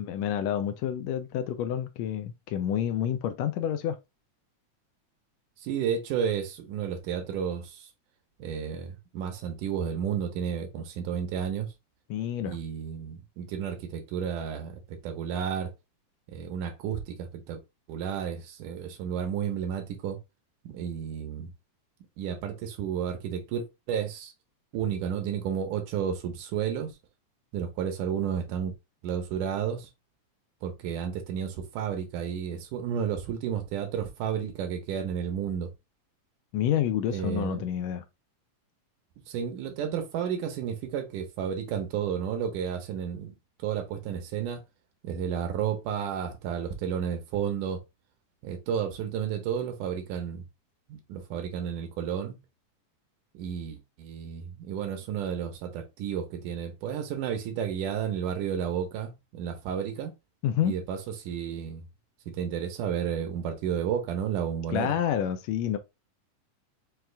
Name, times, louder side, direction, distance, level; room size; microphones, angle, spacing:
voice 1, 0.0-4.0 12.1-12.6 36.5-38.0 60.4-60.7 64.7-65.8, left 10 dB, 85° left, 1.5 m, -28 dB
voice 2, 5.6-7.9 8.4-11.7 12.5-15.7 16.3-17.6 17.9-20.2 20.7-21.5 22.2-24.3 24.7-26.9 27.5-28.7 29.0-29.9 30.6-35.7 37.1-37.7 39.3-43.3 43.6-44.6 45.0-47.8 48.4-50.4 50.9-52.4 53.3-60.1 60.6-61.0 61.2-61.8 62.3-64.9, right 8 dB, 80° right, 2.4 m, -32 dB
5.8 x 2.3 x 3.2 m
omnidirectional pair, 3.6 m